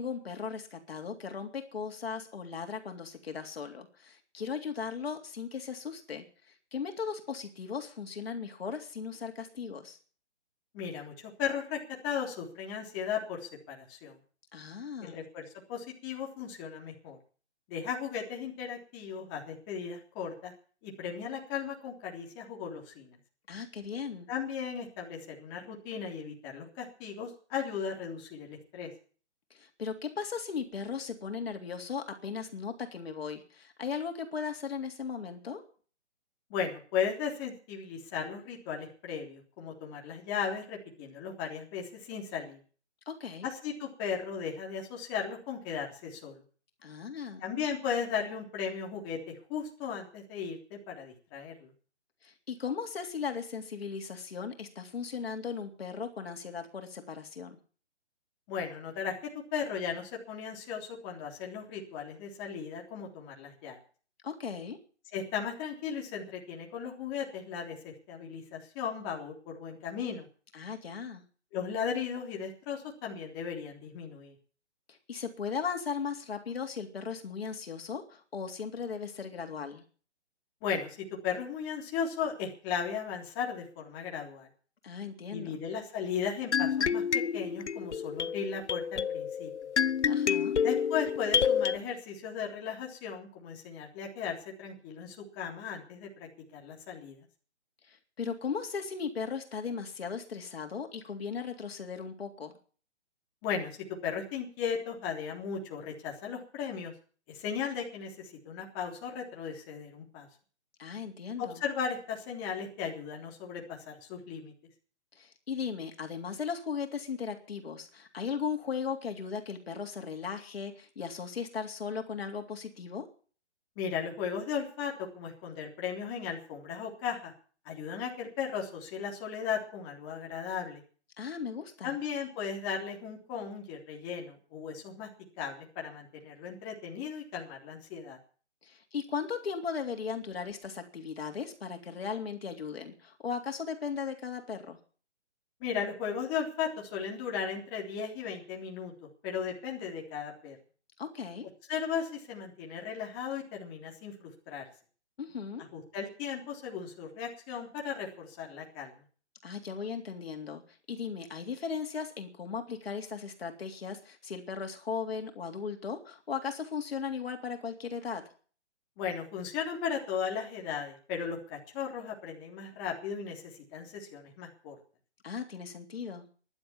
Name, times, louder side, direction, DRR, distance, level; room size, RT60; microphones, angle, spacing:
voice 1, 0.0-6.3 6.7-10.0 14.5-15.2 23.5-24.3 29.5-35.6 43.1-43.5 46.8-47.4 52.2-57.6 64.2-64.8 70.5-71.2 74.9-79.8 84.8-85.6 90.1-90.6 97.9-102.6 110.8-111.6 115.1-123.1 131.2-132.0 138.6-144.8 151.0-151.5 155.2-155.6 159.4-168.3 175.2-176.3, left 6 dB, 60° left, 5 dB, 3.5 m, -37 dB
voice 2, 10.7-14.2 15.0-17.2 17.7-20.5 20.8-23.2 24.3-28.9 36.5-42.6 43.4-46.4 47.4-51.7 58.5-59.1 59.5-63.8 65.1-70.3 71.5-74.3 80.6-81.0 81.2-84.5 85.3-89.5 90.6-97.2 103.4-103.7 104.0-106.9 107.3-110.3 111.4-114.5 123.8-127.3 127.7-130.8 131.8-135.1 135.4-138.2 145.6-148.9 149.2-150.6 151.7-154.6 155.7-158.9 169.0-173.4 173.7-174.8, left 7 dB, 20° left, -1 dB, 3.5 m, -36 dB
sound 1, 86.5-91.8, left 7 dB, 80° left, 1.0 m, -29 dB
16.0 x 11.5 x 7.3 m, 0.41 s
hypercardioid pair, 160°, 34 cm